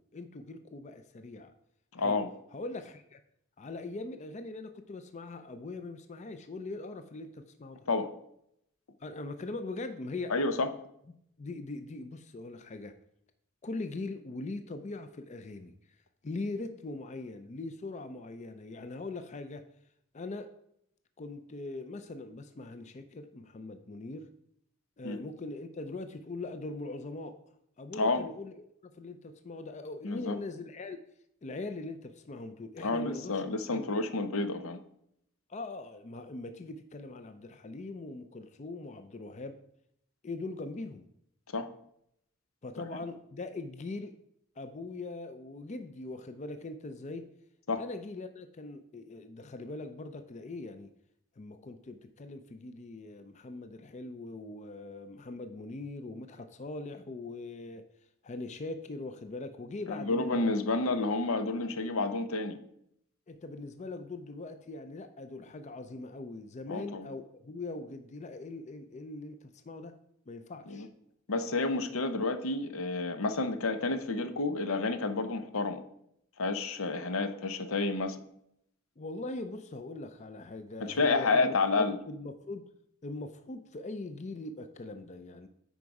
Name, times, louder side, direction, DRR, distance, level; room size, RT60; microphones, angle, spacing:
voice 1, 0.0-1.5 2.0-2.2 2.5-3.2 3.6-7.9 9.0-10.3 11.4-12.9 13.6-15.7 16.2-19.6 20.1-20.5 21.2-24.3 25.0-27.4 27.8-31.0 31.4-33.4 33.7-33.9 35.5-39.6 40.2-41.1 42.6-44.1 44.6-47.3 47.8-50.9 51.4-57.8 58.2-60.5 63.3-69.9 70.3-70.9 79.0-82.6 83.0-85.5, left 2 dB, 35° left, 9 dB, 0.4 m, -41 dB
voice 2, 1.9-2.3 7.9-8.1 10.3-10.7 25.0-25.2 27.9-28.2 30.0-30.4 32.8-34.8 41.5-41.7 47.7-47.8 59.9-62.6 66.7-67.1 70.7-70.9 71.3-75.8 76.4-78.2 80.8-82.0, left 3 dB, 80° left, 10 dB, 0.8 m, -30 dB
9.2 x 4.7 x 4.8 m, 0.74 s
head